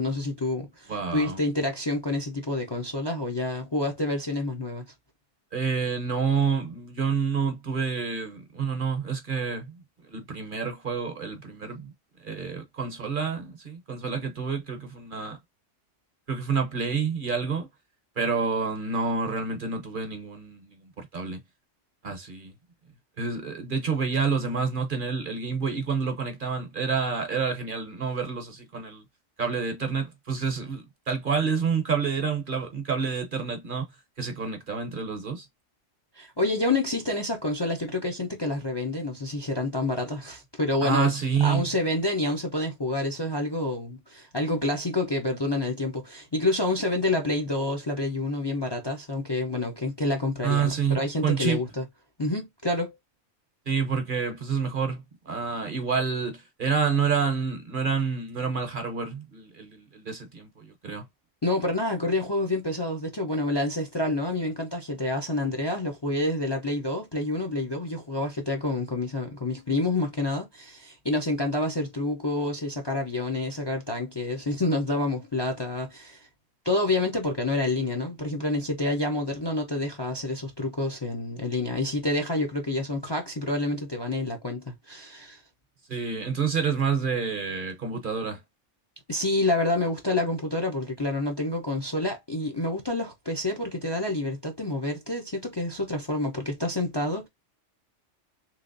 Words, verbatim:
No sé si tú tuviste Wow. interacción con ese tipo de consolas o ya jugaste versiones más nuevas. Eh, no, yo no tuve, bueno, no, es que el primer juego, el primer eh, consola, sí, consola que tuve, creo que fue una, creo que fue una Play y algo, pero no, realmente no tuve ningún, ningún portable así. Es- eh, de hecho, veía a los demás no tener el, el Game Boy y cuando lo conectaban era, era genial no verlos así con el cable de Ethernet, pues es tal cual, es un cable, era un, clav- un cable de Ethernet, ¿no? Que se conectaba entre los dos. Oye, ya aún existen esas consolas, yo creo que hay gente que las revende, no sé si serán tan baratas, pero Ah, bueno, aún sí. se venden y aún se pueden jugar, eso es algo, algo clásico que perdura en el tiempo. Incluso aún se vende la Play dos, la Play uno bien baratas, aunque bueno, ¿quién, quién la compraría, Ah, no? Pero sí. hay gente Con que le chip. gusta. Ujú, claro. Sí, porque pues es mejor. Ah, igual era, no eran, no eran, no era mal hardware el, el- el de ese tiempo, yo creo. No, para nada, corrían juegos bien pesados. De hecho, bueno, la ancestral, ¿no? A mí me encanta G T A San Andreas, lo jugué desde la Play dos, Play uno, Play dos. Yo jugaba G T A con, con mis, a- con mis primos más que nada. Y nos encantaba hacer trucos, y sacar aviones, sacar tanques, y nos dábamos plata. Todo obviamente porque no era en línea, ¿no? Por ejemplo, en el G T A ya moderno no te deja hacer esos trucos en, en línea. Y si te deja, yo creo que ya son hacks y probablemente te baneen la cuenta. Sí, entonces eres más de computadora. Sí, la verdad me gusta la computadora porque, claro, no tengo consola y me gustan los P C porque te da la libertad de moverte. Siento que es otra forma porque estás sentado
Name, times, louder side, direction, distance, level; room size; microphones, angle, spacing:
voice 1, 0.0-4.9 36.2-41.1 41.4-51.8 52.2-52.9 61.4-76.3 76.6-85.4 89.1-97.3, left 2 dB, 25° left, 0.6 m, -28 dB
voice 2, 0.9-1.4 5.5-11.9 12.2-15.4 16.3-17.7 18.2-21.4 22.0-22.5 23.2-29.0 29.4-33.9 34.2-35.5 40.8-41.6 50.4-51.6 53.7-61.1 85.9-88.4, right 5 dB, 45° right, 0.9 m, -28 dB
3.2 x 2.9 x 2.5 m
omnidirectional pair, 1.3 m